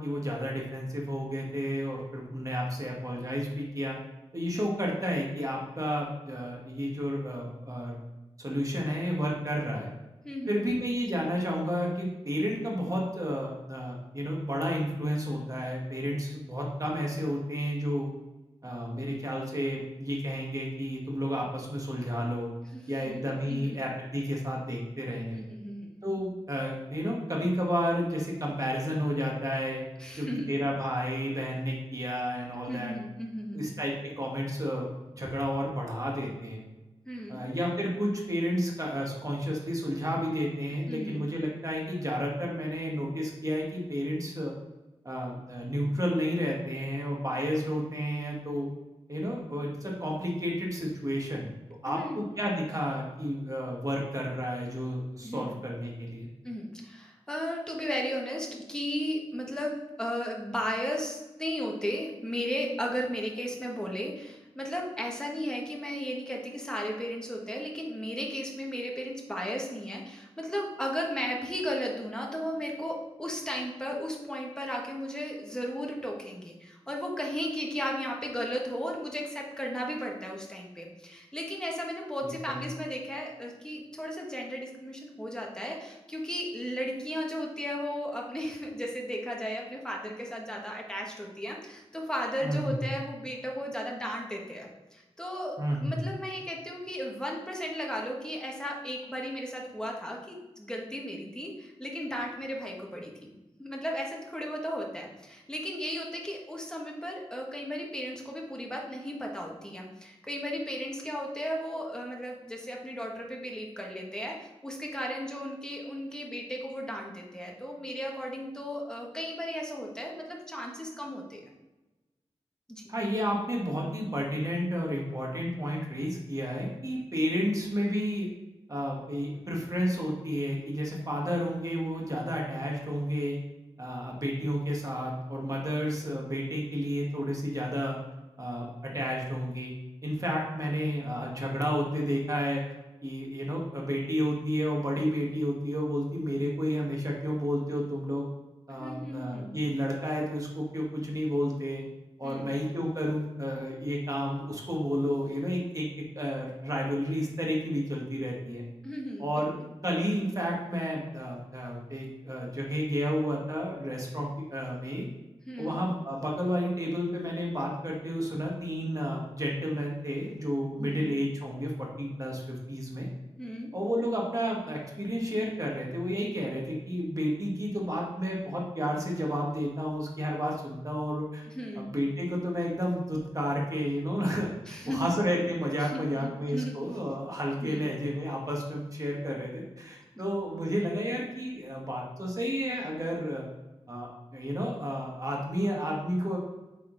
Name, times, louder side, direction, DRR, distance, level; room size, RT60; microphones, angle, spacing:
voice 1, 0.0-4.0 4.3-8.0 8.4-9.9 10.5-18.1 18.6-22.5 22.9-25.4 26.0-29.8 30.2-32.9 33.5-36.6 37.3-44.5 45.1-48.7 49.1-51.5 51.8-56.3 82.5-82.6 92.4-92.8 95.6-96.0 122.9-128.3 128.7-133.4 133.8-138.0 138.4-139.7 140.0-142.6 143.0-148.3 148.7-151.8 152.2-158.6 159.2-159.5 159.8-165.0 165.6-173.1 173.7-181.5 181.8-193.5 193.9-196.4, equal, 30° right, -1 dB, 1.7 m, -31 dB
voice 2, 10.2-10.8 22.7-23.7 25.3-25.9 30.0-30.5 32.7-33.7 37.1-37.4 40.7-41.2 51.9-52.2 55.2-55.6 56.4-59.7 60.0-95.5 95.8-103.3 103.6-121.4 122.7-122.8 148.7-149.6 152.2-152.6 158.8-159.4 165.5-165.8 170.8-171.1 173.4-173.7 181.5-181.9 184.7-185.1 185.8-186.7 187.6-187.8, equal, 5° left, -1 dB, 1.4 m, -35 dB
7.7 x 4.2 x 4.0 m, 1.1 s
wide cardioid pair, 85°, 11 cm